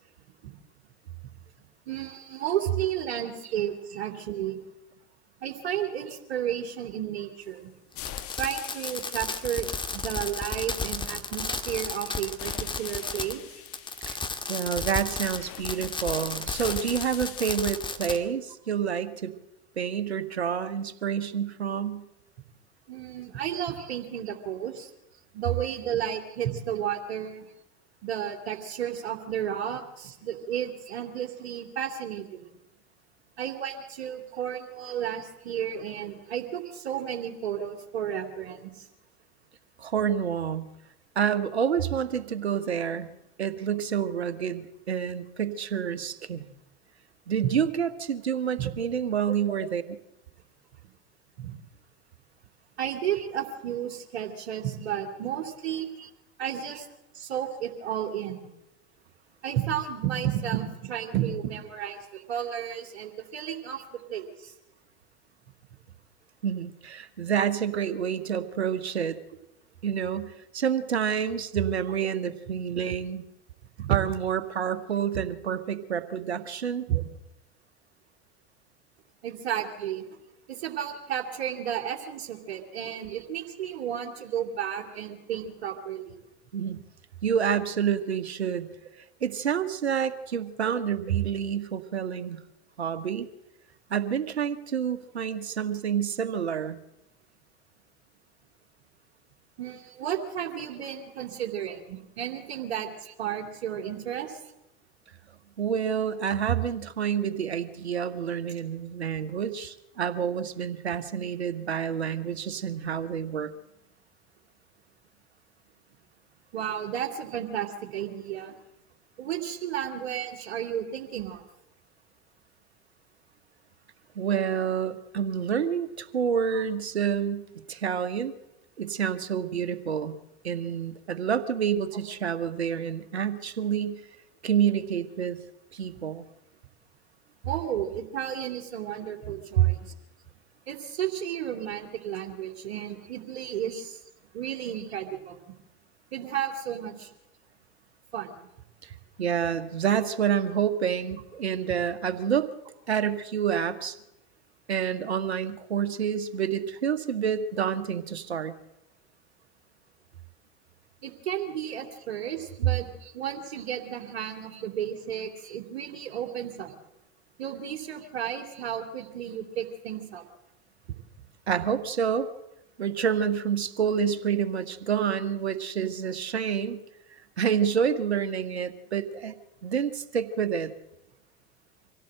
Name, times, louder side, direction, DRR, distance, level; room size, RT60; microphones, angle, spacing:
voice 1, 1.9-4.6 5.4-7.7 8.4-13.4 22.9-24.9 25.3-27.5 28.0-32.5 33.4-38.9 48.6-48.7 49.3-49.4 51.4-51.6 52.8-55.9 56.4-56.9 57.1-58.5 59.4-62.0 62.3-64.5 73.8-74.0 76.9-77.0 79.2-80.1 80.5-86.1 99.6-102.9 103.2-104.4 116.5-118.5 119.2-121.4 126.5-126.6 137.4-139.8 140.7-144.0 144.3-145.4 146.1-147.1 148.1-148.3 161.0-162.9 163.1-166.7 167.4-170.2, right 10 dB, 70° right, 0 dB, 2.9 m, -32 dB
sound 1, 7.9-11.8 12.4-17.6, left 12 dB, 45° left, 1.4 m, -45 dB
Fireworks, 8.0-13.4 13.7-18.2, left 3 dB, 15° left, 2.3 m, -33 dB
voice 2, 14.5-19.3 19.8-22.0 26.0-26.1 39.8-40.7 41.1-43.1 43.4-46.5 47.3-49.8 53.2-53.3 56.0-56.1 63.7-63.8 66.4-69.2 69.8-73.2 73.9-76.9 81.7-81.8 86.5-86.8 87.2-88.7 89.2-92.4 92.8-93.3 93.9-96.8 105.6-113.5 120.4-120.5 124.1-128.3 128.8-130.2 130.4-134.0 134.4-135.4 135.7-136.2 139.6-139.7 143.7-143.8 148.8-148.9 149.2-152.5 152.9-154.0 154.7-158.5 163.0-163.1 164.5-164.6 165.4-165.6 171.5-172.3 172.8-176.8 177.4-179.3 179.6-180.7, right 8 dB, 85° right, 11 dB, 1.5 m, -28 dB
25.0 x 16.5 x 7.7 m, 0.90 s
hypercardioid pair, 75°, 32 cm